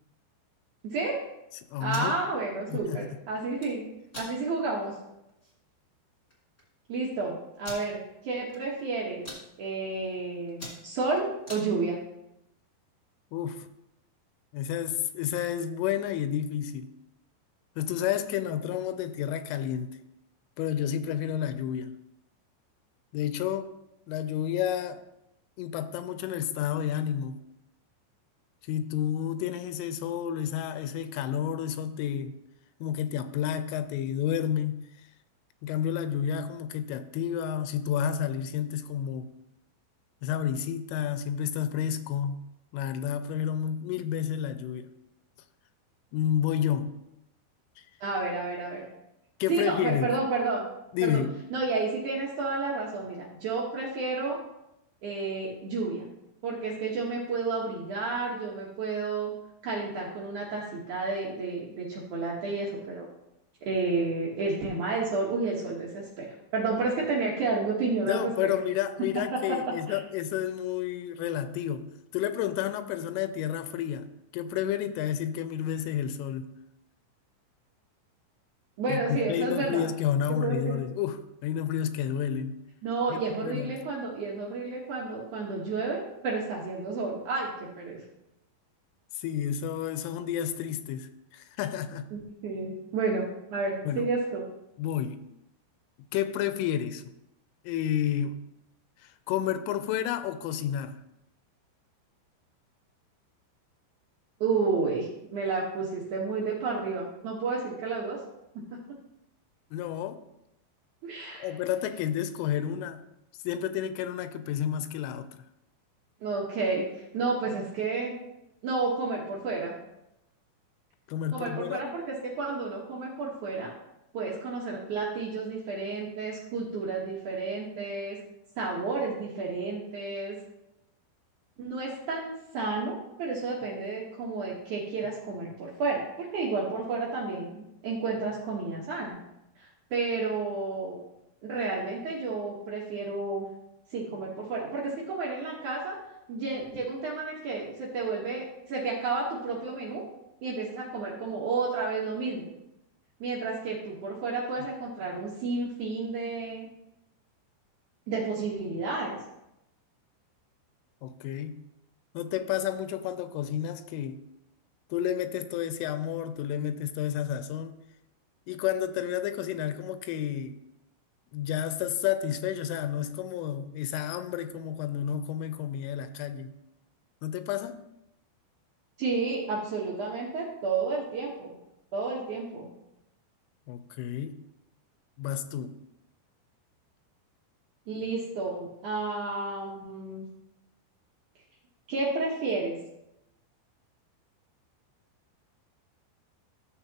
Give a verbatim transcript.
¿Sí? Ajá. Ah, bueno, súper. Así sí, así sí jugamos. Listo. A ver, ¿qué prefieres? Eh, ¿sol o lluvia? Uf, esa es, esa es buena y es difícil. Pues tú sabes que nosotros somos de tierra caliente, pero yo sí prefiero la lluvia. De hecho, la lluvia impacta mucho en el estado de ánimo. Si tú tienes ese sol, esa, ese calor, eso te, como que te aplaca, te duerme. En cambio, la lluvia como que te activa. Si tú vas a salir, sientes como esa brisita, siempre estás fresco. La verdad, prefiero mu- mil veces la lluvia. Mm, voy yo. A ver, a ver, a ver. ¿Qué Sí, no, per- prefieres? perdón, perdón, perdón. Dime. No, y ahí sí tienes toda la razón. Mira, yo prefiero eh, lluvia, porque es que yo me puedo abrigar, yo me puedo calentar con una tacita de, de- de chocolate y eso, pero eh, el tema del sol, uy, el sol desespera. Perdón, pero es que tenía que dar mi opinión al No, pero respecto. mira, mira que eso, eso es muy relativo. Tú le preguntas a una persona de tierra fría, ¿qué prefiere? Y te va a decir que mil veces el sol. Porque Bueno, sí, es que hay eso es unos fríos que verdad. son Eso aburridores. sí. Uf, hay unos fríos que duelen. No, y es Pero, horrible cuando, y es horrible cuando, cuando llueve, pero está haciendo sol. Ay, qué pereza. sí, eso, esos son días tristes. Sí. Bueno, a ver, Bueno, sigues tú. voy. ¿Qué prefieres? Eh, ¿comer por fuera o cocinar? Uy, me la pusiste muy de para arriba. No puedo decir que las dos. No, acuérdate que es de escoger una. Siempre tiene que haber una que pese más que la otra. Ok, no, pues es que no comer por fuera. ¿Comer por Comer por fuera? fuera porque es que cuando uno come por fuera, puedes conocer platillos diferentes, culturas diferentes, sabores diferentes. No es tan sano, pero eso depende de como de qué quieras comer por fuera, porque igual por fuera también encuentras comida sana, pero realmente yo prefiero, sí, comer por fuera, porque es que comer en la casa lle- llega un tema en el que se te vuelve, se te acaba tu propio menú y empiezas a comer como otra vez lo mismo, mientras que tú por fuera puedes encontrar un sinfín de, de posibilidades. Ok. ¿No te pasa mucho cuando cocinas que tú le metes todo ese amor, tú le metes toda esa sazón y cuando terminas de cocinar como que ya estás satisfecho? O sea, no es como esa hambre como cuando uno come comida de la calle. ¿No te pasa? Sí, absolutamente todo el tiempo, todo el tiempo. Ok, vas tú. Listo. Am, ¿qué prefieres?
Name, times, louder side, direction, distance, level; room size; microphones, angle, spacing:
voice 1, 0.8-1.2 1.8-3.9 4.2-4.9 6.9-9.3 9.6-12.0 48.0-48.8 49.5-50.7 51.0-51.2 51.5-54.4 55.0-56.1 56.4-59.3 59.6-63.1 63.6-66.2 66.5-68.3 69.1-69.6 69.9-70.0 78.8-79.8 80.4-80.8 82.8-88.0 92.1-93.2 93.5-94.4 104.4-108.2 108.7-108.8 111.0-111.5 116.2-118.1 118.6-119.7 121.3-123.7 124.1-128.2 128.6-130.4 131.6-139.2 139.6-141.0 141.4-143.5 143.9-146.0 146.3-150.0 150.4-152.4 153.2-156.7 158.1-159.2 179.0-181.6 181.9-182.7 187.9-190.2 191.9-192.8, right 3 dB, 90° right, 1.7 m, -31 dB
voice 2, 1.7-2.1 2.7-3.1 13.3-13.7 14.5-16.9 17.8-20.0 20.6-21.9 23.1-23.7 24.1-25.0 25.6-27.4 28.7-32.4 32.8-34.9 35.6-39.3 40.2-42.4 42.7-44.9 46.1-47.0 47.8-47.9 49.4-50.1 50.9-51.4 68.1-76.5 78.9-82.6 83.1-83.8 89.2-92.1 93.9-94.1 94.8-95.2 96.1-97.0 97.6-98.4 99.3-101.0 109.7-110.2 111.4-113.0 113.4-115.3 121.1-121.9 161.0-161.7 162.1-164.2 164.9-167.8 168.5-170.6 171.3-176.5 177.2-177.8 183.7-184.4 185.2-185.8, left 10 dB, 85° left, 3.2 m, -30 dB
sound 1, 1.8-2.1 3.4-3.7 4.1-4.3 4.8-4.9 5.3-5.5 6.3-6.4 6.6-6.7 7.6-7.9 8.5-8.8 9.1-9.4 10.0-10.2 10.5-11.7, equal, 25° left, 1.5 m, -42 dB
14.0 x 7.3 x 2.9 m
omnidirectional pair, 5.6 m